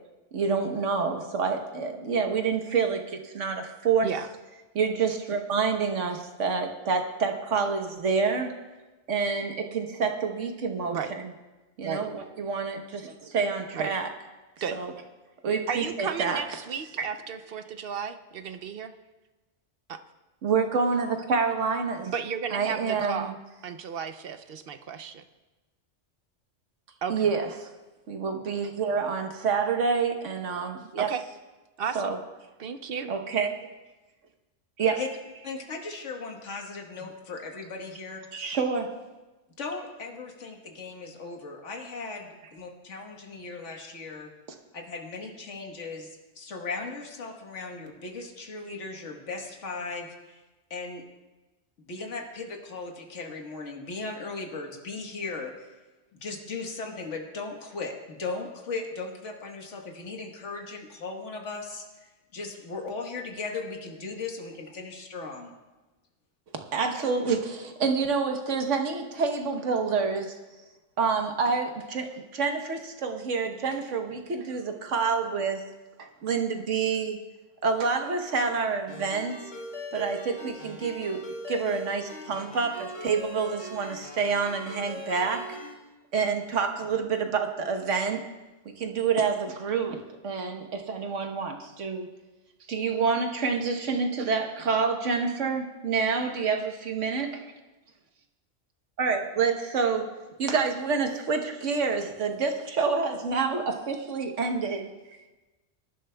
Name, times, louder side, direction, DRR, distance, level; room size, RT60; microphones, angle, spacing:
voice 1, 0.3-4.1 4.7-8.5 9.1-11.3 11.8-14.1 14.7-14.9 15.4-16.4 20.4-22.1 22.5-23.3 27.1-27.7 28.1-31.1 31.9-32.2 33.1-33.5 34.8-35.0 38.3-39.0 66.7-70.3 71.0-75.6 76.0-77.2 77.6-79.3 79.9-85.6 86.1-88.3 88.8-90.0 90.2-92.1 92.7-97.3 99.0-100.1 100.4-104.9, right 5 dB, 85° right, 4 dB, 1.4 m, -27 dB
voice 2, 15.7-18.9 19.9-20.0 22.1-23.3 23.6-25.2 27.0-27.3 31.0-31.2 31.8-32.1 32.6-33.1, right 7 dB, 60° right, 10 dB, 0.8 m, -33 dB
voice 3, 35.4-38.2 39.6-44.3 44.7-50.4 50.7-51.0 51.8-55.7 56.1-65.5, left 3 dB, 85° left, 2 dB, 1.6 m, -37 dB
Ringtone, 78.9-85.7, left 1 dB, 40° left, 2.7 m, -41 dB
23.0 x 11.5 x 2.3 m, 1.1 s
omnidirectional pair, 1.2 m